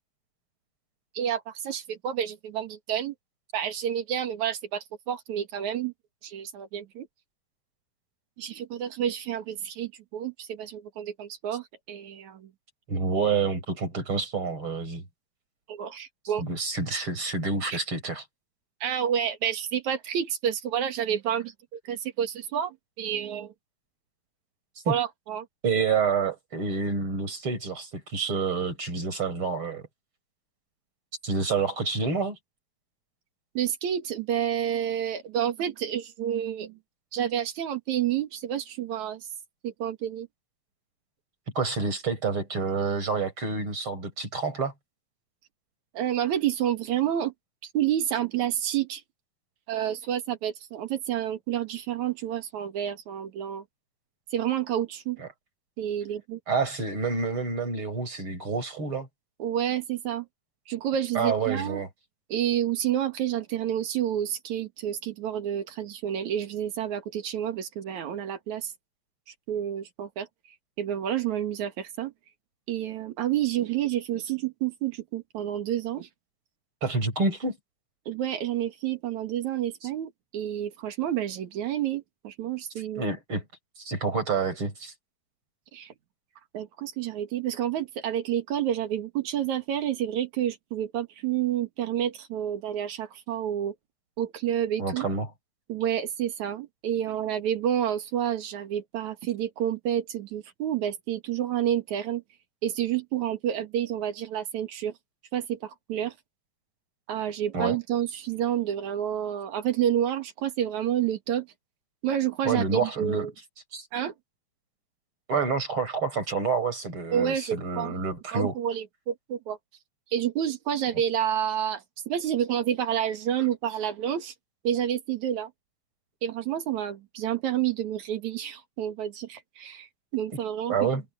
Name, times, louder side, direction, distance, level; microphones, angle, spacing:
voice 1, 1.1-3.1 3.5-5.9 6.2-7.1 8.4-12.5 15.7-16.4 18.8-23.5 24.9-25.5 33.5-36.8 37.1-39.3 39.6-40.3 45.9-47.3 47.6-49.0 49.7-53.6 54.3-55.2 55.8-56.4 59.4-60.3 60.7-61.8 62.3-68.7 69.5-70.3 70.8-72.1 72.7-76.1 78.1-83.0 85.7-85.9 86.5-93.7 94.2-95.1 95.7-102.2 102.6-104.9 105.3-106.1 107.1-111.5 112.0-113.3 113.9-114.1 117.1-118.0 118.3-119.6 120.1-124.3 124.6-125.5 126.2-130.9, right 10 dB, 60° right, 2.9 m, -29 dB
voice 2, 12.9-15.0 16.4-18.2 24.9-25.0 25.6-29.9 31.2-32.4 41.6-44.7 55.2-55.3 56.5-59.1 61.1-61.9 76.8-77.6 83.0-83.4 83.8-84.9 94.8-95.3 107.5-107.8 112.4-113.3 113.7-113.9 115.3-118.5 130.7-131.0, right 4 dB, 35° right, 5.4 m, -28 dB
omnidirectional pair, 4.0 m